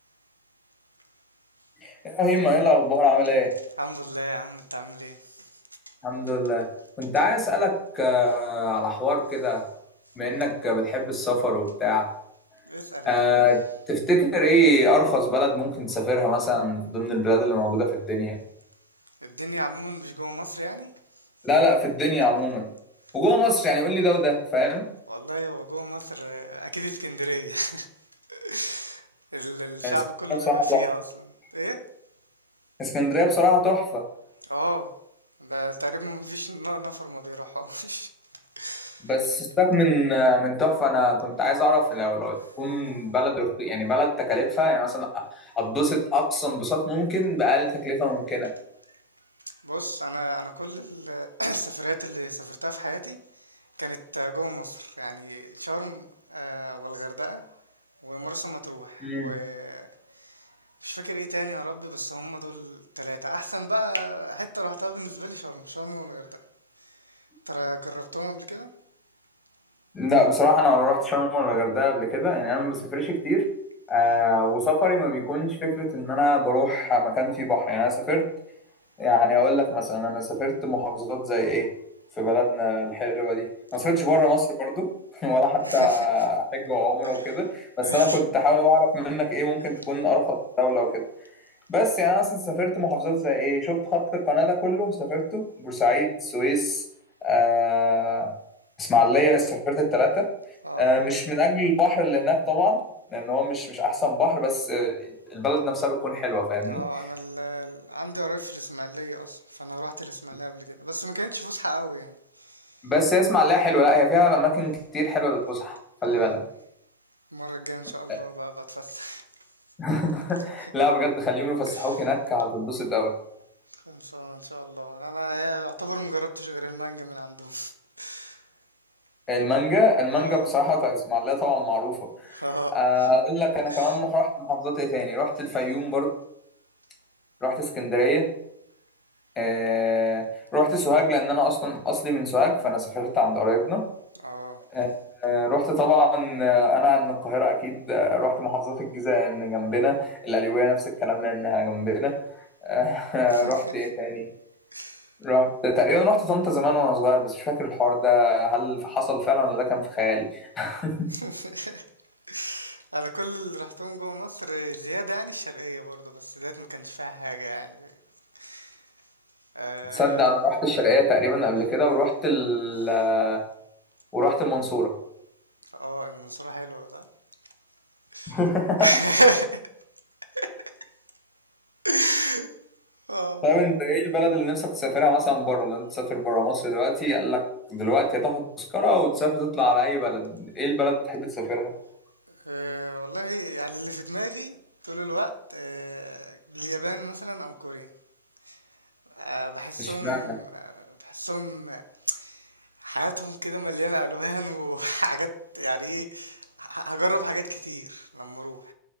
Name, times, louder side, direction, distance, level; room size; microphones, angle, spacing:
voice 1, 1.8-3.5 6.0-6.7 7.0-9.7 10.2-12.1 13.1-13.6 13.9-18.4 21.4-22.7 23.1-24.9 29.8-30.0 30.5-30.9 32.8-34.0 39.0-48.5 59.0-59.3 69.9-73.4 73.9-78.3 79.0-81.7 82.2-84.9 85.1-91.0 91.7-96.8 97.2-98.3 98.8-100.3 100.8-102.8 103.1-106.8 112.8-115.8 116.0-116.4 119.8-123.1 129.3-132.0 132.2-132.3 132.7-136.1 137.4-138.3 139.4-143.8 144.7-144.9 145.2-152.1 152.6-154.3 155.2-161.1 169.9-173.4 174.1-174.9 178.3-178.9 183.4-187.4 187.7-191.7 199.8-200.3, left 2 dB, 20° left, 1.6 m, -23 dB
voice 2, 3.8-5.2 12.7-13.3 19.2-20.9 25.1-27.9 28.3-29.0 29.3-31.0 31.5-31.8 34.5-34.9 35.4-38.1 38.6-39.1 49.6-53.2 53.8-56.0 56.3-57.4 58.0-59.9 60.2-60.3 60.8-66.3 67.5-68.7 74.0-74.2 83.8-84.0 85.6-86.1 87.0-87.4 87.8-88.2 100.6-101.1 106.6-112.1 112.5-112.6 116.1-116.4 117.3-119.2 120.4-120.7 121.7-122.1 123.9-127.7 128.0-128.4 130.1-130.5 132.3-133.1 133.7-134.0 144.2-144.6 153.3-153.8 154.7-155.1 161.1-161.8 162.3-167.9 168.4-168.7 169.6-170.3 175.8-177.0 178.1-178.4 178.8-179.6 180.3-180.5 181.8-182.5 183.1-183.5 192.5-194.6 194.8-197.9 198.5-198.6 199.2-201.8 202.1-202.5 202.8-205.3 205.5-208.7, right 1 dB, 85° right, 0.5 m, -31 dB
5.6 x 3.9 x 4.6 m
figure-of-eight pair, 90°, 0 cm